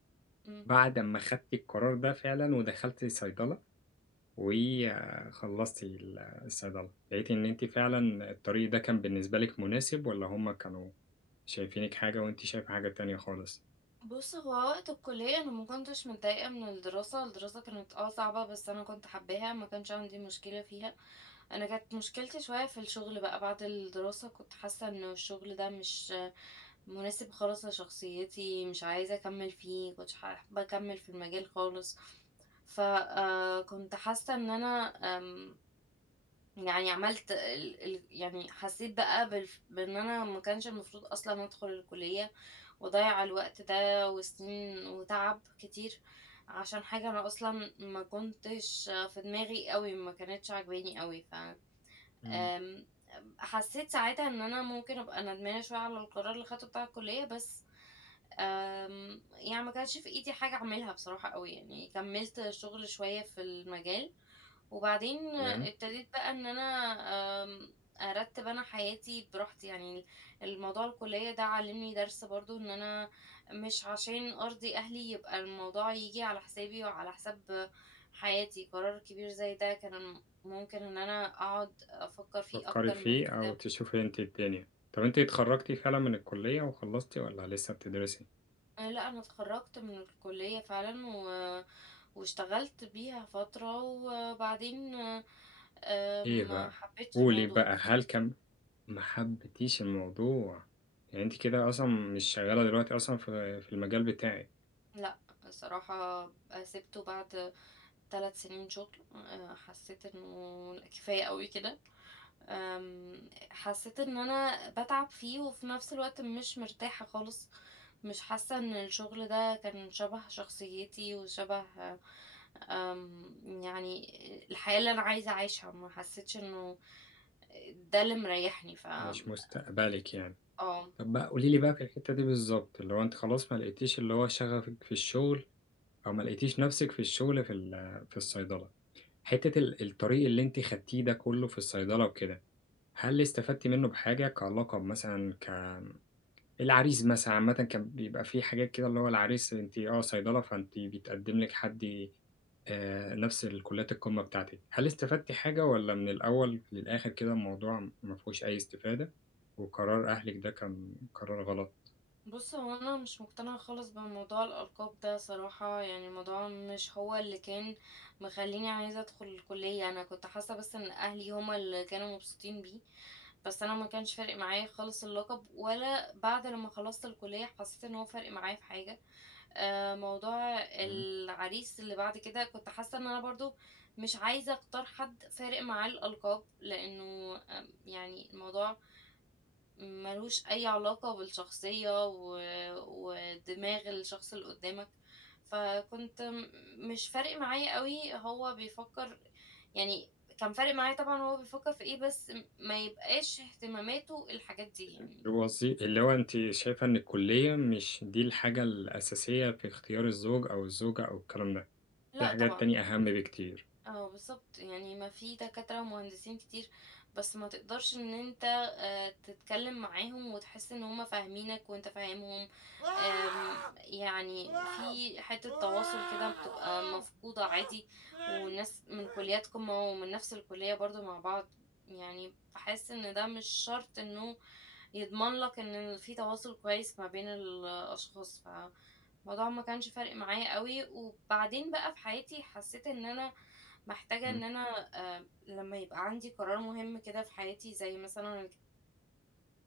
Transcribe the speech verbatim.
إمم. بعد أمّا خدتِ القرار ده فعلًا ودخلتِ صيدلة وخلّصتِ ال الصيدلة، لقيتِ إن أنتِ فعلًا الطريق ده كان بالنسبة لِك مناسب والّا هم كانوا شايفينِك حاجة وأنتِ شايفة حاجة تانية خالص؟ بُص، هو وقت الكلية أنا ما كنتش متضايقة من الدراسة، الدراسة كانت آه صعبة بس أنا كنت حاباها، ما كانش عندي مشكلة فيها. أنا كانت مشكلتي شوية في الشغل بقى بعد الدراسة، كنت حاسة إنه الشغل ده مش مناسب خالص لشخصيتي، مش عايزة أكمّل فيه، ما كنتش حابة أكمّل في المجال خالص. ف آآ كنت حاسة إن أنا آمم يعني عملت ال ال يعني حسيت بقى بالف بإن أنا ما كانش المفروض أصلًا أدخل الكلية وأضيّع الوقت ده وسنين وتعب كتير عشان حاجة أنا أصلًا ما كنتش في دماغي أوي، ما كانتش عاجباني أوي. ف إمم. آمم حسيت ساعتها إن أنا ممكن أبقى ندمانة شوية على القرار اللي خدته بتاع الكلية، بس آمم يعني ما كانش في إيدي حاجة أعملها بصراحة أوي، يعني كمّلت شغل شوية في المجال وبعدين تمام. ابتديت بقى إن أنا آمم، أرتّب أنا حياتي براحتي، يعني الموضوع الكلية ده علّمني درس برضه إن أنا مش عشان أرضي أهلي يبقى الموضوع ييجي على حسابي وعلى حساب حياتي، قرار كبير زي ده كان ممكن إن أنا أقعد أفكّر فيه تفكّري أكتر من فيه أو كده. تشوفي أنتِ الدنيا. طَب أنتِ اتخرّجتِ فعلًا من الكلية وخلّصتِ والّا لسه بتدرسي؟ آآ لأ، أنا اتخرّجت من الكلية فعلًا و واشتغلت بيها فترة وبعدين آآ إيه ما بقى؟ حبيتش قولي الموضوع. بقى هل كم ما حبيتيش الموضوع، يعني أنتِ كده أصلًا مش شغّالة دلوقتي أصلًا في في المجال بتاعِك. لأ، الصراحة آآ سِبته بعد ثلاث سنين شغل، آآ حسّيت إنه لأ كفاية أوي كده. آمم حسّيت إن أنا باتعب فيه وفي نفس الوقت مش مرتاحة خالص، مش حاسة إن الشغل ده كان شبه شخصيتي وشبه آمم يعني الحياة اللي أنا عايزة أعيشها، ما حسّيتش إنه ده اللي مريحني. ف مش مستقبلِك يعني. آه. طب بقى قولي لي بقى في الحتّة دي بالضبط، اللي هو أنتِ خلاص ما لقيتيش اللي هو شغفِك في الشغل أو ما لقيتيش نَفْسِك في الشغل في ال في الصيدلة، حتّة ال الطريق اللي أنتِ خدتيه ده كُلّه في الصيدلة وكده، هل استفدتِ منّه بحاجة كعلاقة مثلًا ك العريس مثلًا عامةً كان بيبقى في حاجات كده اللي هو العريس أنتِ آه صيدلة، فأنتِ بيتقدّم لِك حد آآ نَفْس الكُلّيات القمة بتاعتِك، هل استفدتِ حاجة والّا من الأول للآخر كده الموضوع ما فيهوش أي استفادة، وقرار أهلِك ده كان قرار غلط؟ بُص، هو أنا مش مقتنعة خالص بموضوع الألقاب ده صراحة، يعني الموضوع مش هو اللي كان مخلّيني عايزة أدخل الكلية، أنا كنت حاسة بس إن أهلي هُم اللي كانوا مبسوطين بيه، بس أنا ما كانش فارق معايا خالص اللقب، ولا بعد لمّا خلصت الكلية حسيت إن هو فارق معايا في حاجة. آآ موضوع إمم. العريس اللي بعد كده كنت حاسة إن أنا برضه مش عايزة أختار حد فارق معاه الألقاب، لإنه آمم يعني الموضوع ما لوش أي علاقة بالشخصية و ودماغ الشخص اللي قدّامك، فكنت م مش فارق معايا أوي هو بيفكّر، يعني كان فارق معايا طبعًا هو بيفكّر في إيه، بس م ما يبقاش اهتماماته الحاجات دي يعني. الوظي اللي هو أنتِ شايفة إن الكُلّية مش دي الحاجة الأساسية في اختيار الزوج أو الزوجة أو الكلام ده، في لأ حاجات طبعًا. تانية أهم بكتير. آه بالضبط، يعني ما في دكاترة ومهندسين كتير، بس ما تقدرش إن أنت آآ تتكلّم معاهم وتحس إن هُم فاهمينك وأنت فاهمهم. آمم يعني في حتّة تواصل كده بتبقى مفقودة عادي، والناس من كليات قمة ومن نفس الكلية برضه مع بعض، يعني باحس إن ده مش شرط إنه يضمن لك إن في تواصل كويس ما بين الأشخاص. فالموضوع ما كانش فارق معايا أوي، وبعدين بقى في حياتي حسّيت إن أنا محتاجة إمم. إن أنا آآ لمّا يبقى عندي قرار مهم كده في حياتي زي مثلًا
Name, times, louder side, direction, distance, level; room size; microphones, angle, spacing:
voice 1, 0.7-1.4 1.7-3.6 4.4-10.9 11.5-13.6 52.2-52.5 65.4-65.7 82.7-84.6 85.0-88.2 96.2-96.7 97.1-98.3 98.9-100.6 101.1-104.4 129.0-130.3 131.0-135.4 136.0-138.7 139.2-142.4 143.0-145.9 146.6-152.1 152.7-159.1 159.6-161.7 180.9-181.0 205.0-211.6 212.2-213.6 244.3-244.4, left 3 dB, 25° left, 0.4 m, -33 dB
voice 2, 14.0-32.2 32.7-35.5 36.6-51.5 51.9-67.7 68.0-80.2 80.4-83.5 88.8-97.6 104.9-105.1 105.4-108.8 109.1-113.2 113.5-127.2 127.5-129.3 130.6-130.9 162.3-189.1 189.8-200.0 200.4-205.3 212.1-212.6 213.8-231.4 231.9-239.0 239.2-248.5, right 1 dB, 15° right, 1.2 m, -39 dB
sound 1, 222.8-223.7 224.4-225.0 225.5-227.0 227.4-227.8 228.1-228.5 229.0-229.3, right 5 dB, 65° right, 0.5 m, -39 dB
2.9 x 2.1 x 2.4 m
head